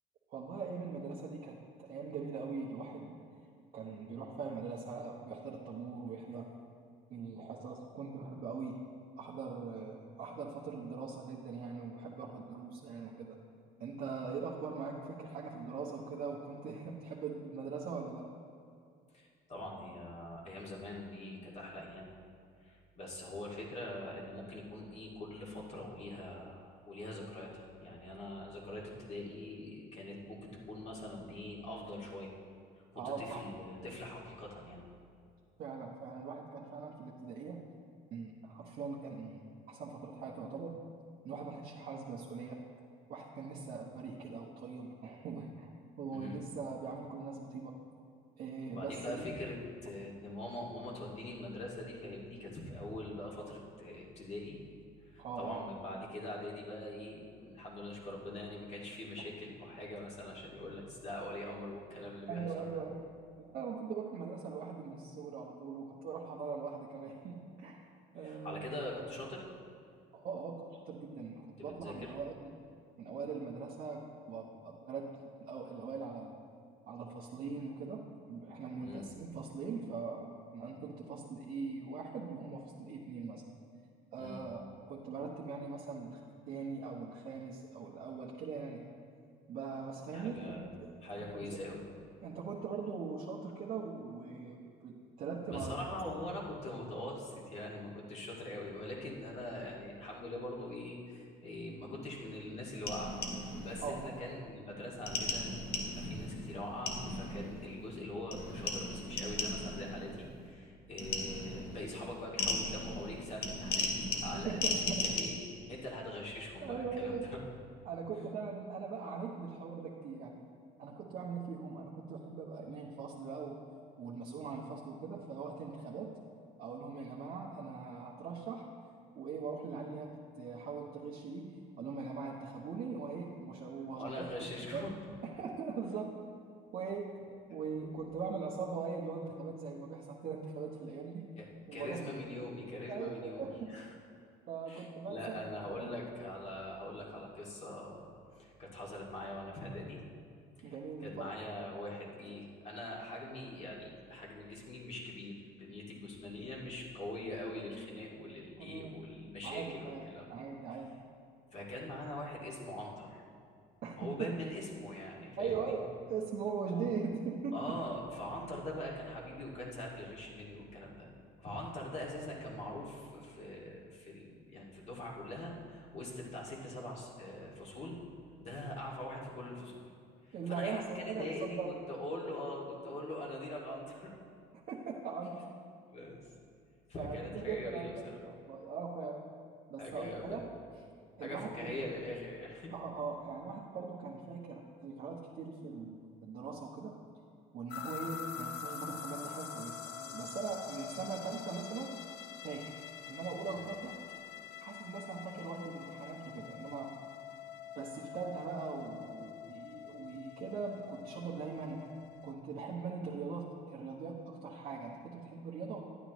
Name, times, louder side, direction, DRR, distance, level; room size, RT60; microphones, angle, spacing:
voice 1, 0.3-3.2 3.7-6.5 7.1-8.8 9.2-13.4 13.8-18.3 32.9-33.4 35.6-37.6 38.1-40.7 41.2-42.6 43.1-45.7 46.0-47.8 48.4-49.3 55.2-55.6 62.3-63.0 63.4-67.9 68.1-68.7 70.1-72.5 73.0-76.3 76.9-80.3 80.5-83.4 84.1-88.8 89.5-90.9 91.3-91.6 92.2-95.7 103.8-104.3 114.4-115.0 116.6-117.3 117.8-120.4 120.8-123.6 124.0-126.1 126.6-128.7 129.1-134.8 135.2-136.1 136.7-137.1 137.5-141.3 141.7-142.0 142.9-143.8 144.5-145.9 150.6-151.3 158.6-158.9 159.4-160.0 160.3-161.0 163.8-164.4 165.4-165.8 166.1-167.6 180.3-181.7 184.7-185.4 187.0-189.2 189.7-190.4 191.2-191.9 192.7-197.0 197.5-201.9 202.4-202.8 203.1-204.0 204.6-206.9 207.7-211.8 212.2-215.8, right 5 dB, 60° right, -4 dB, 1.1 m, -41 dB
voice 2, 19.1-22.0 22.6-32.3 32.9-34.8 46.1-46.4 48.7-54.6 55.1-62.8 68.2-69.5 71.6-72.1 78.7-79.1 84.2-84.4 90.1-90.7 91.0-91.8 95.5-103.2 103.5-113.9 114.2-115.4 115.7-117.2 134.0-134.9 141.4-143.4 143.7-143.9 144.7-148.1 148.3-150.0 150.6-160.3 161.5-163.2 164.0-165.7 166.7-166.8 167.5-171.1 171.4-178.0 178.4-179.8 180.2-184.1 185.9-186.2 186.9-187.9 189.8-190.4 191.2-192.7 203.5-203.6, left 1 dB, 40° left, -3 dB, 2.2 m, -43 dB
sound 1, 102.8-104.3 105.1-107.9 108.3-110.5 111.0-115.2, left 3 dB, 65° left, 1.6 m, -37 dB
sound 2, 197.7-212.3, left 8 dB, 85° left, 0.5 m, -46 dB
12.0 x 9.5 x 3.1 m, 2.4 s
cardioid pair, 110°, 17 cm